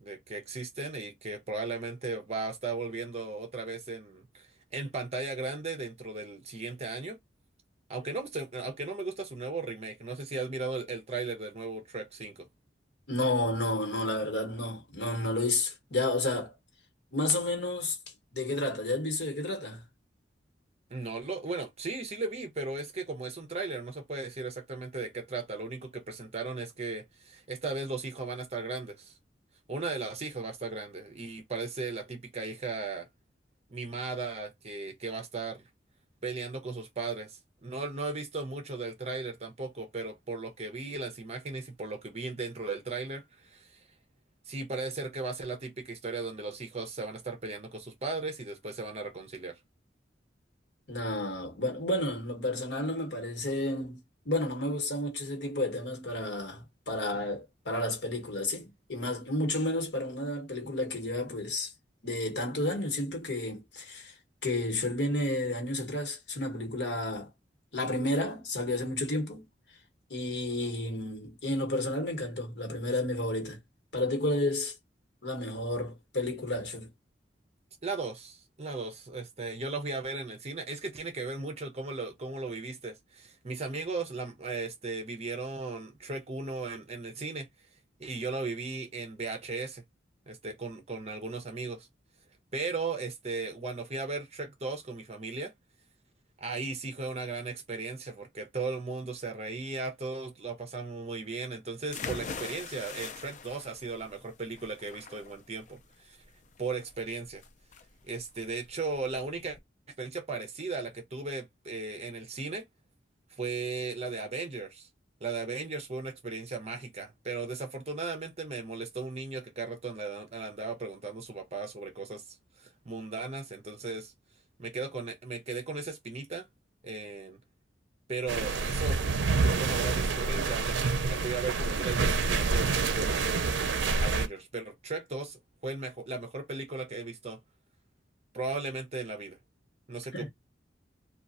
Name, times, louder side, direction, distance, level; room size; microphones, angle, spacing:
voice 1, 0.0-7.2 7.9-12.5 20.9-29.1 29.7-33.1 33.7-35.6 36.2-43.8 44.5-49.6 77.8-87.5 88.0-89.8 90.3-91.9 92.5-95.5 96.4-106.2 106.6-107.4 108.1-109.6 110.0-112.6 113.3-114.9 115.2-122.2 122.6-124.1 124.6-126.5 126.8-127.4 128.1-129.2 129.5-133.5 134.0-137.4 138.3-139.4 139.9-140.3, right 3 dB, 35° right, 0.8 m, -36 dB
voice 2, 13.1-16.5 17.1-18.0 18.3-19.8 50.9-54.0 54.2-61.7 62.0-64.2 64.4-67.3 67.7-69.5 70.1-73.6 73.9-74.8 75.2-76.9 140.1-140.3, left 1 dB, 70° left, 1.2 m, -31 dB
sound 1, 101.9-109.6, left 5 dB, 45° left, 0.5 m, -43 dB
sound 2, 128.3-134.3, right 4 dB, 85° right, 0.5 m, -27 dB
3.0 x 2.4 x 2.6 m
head